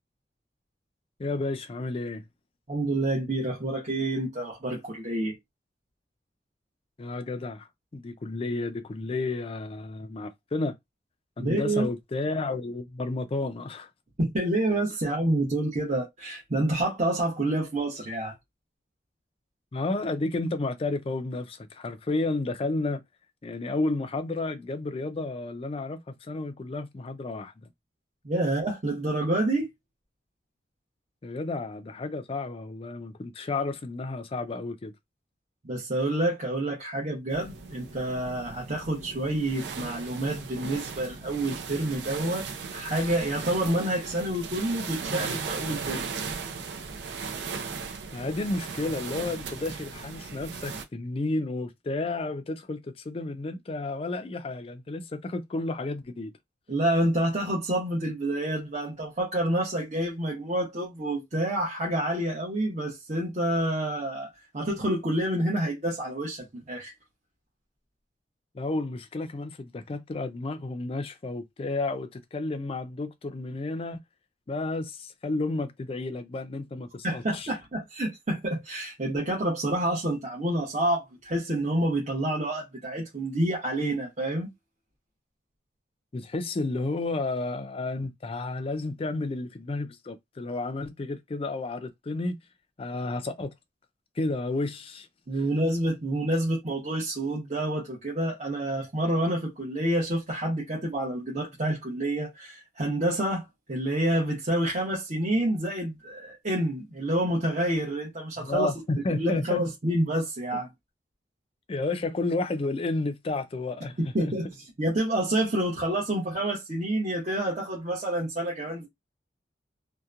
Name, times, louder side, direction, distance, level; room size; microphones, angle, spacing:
voice 1, 1.2-2.2 7.0-10.8 11.4-13.9 19.7-23.0 23.4-27.6 31.2-34.9 48.1-56.3 68.5-74.0 74.5-77.5 86.1-92.4 92.8-93.5 94.2-95.1 95.3-95.4 108.4-109.6 111.7-114.0 114.2-114.3, left 2 dB, 35° left, 0.4 m, -31 dB
voice 2, 2.7-5.3 11.4-11.9 14.2-18.3 28.2-29.7 35.6-42.5 42.7-46.1 56.7-66.9 77.0-84.5 95.3-108.7 109.1-110.7 114.0-114.5 114.8-118.9, right 1 dB, 40° right, 0.9 m, -28 dB
sound 1, 37.3-50.8, right 5 dB, 75° right, 0.5 m, -37 dB
2.8 x 2.1 x 2.4 m
head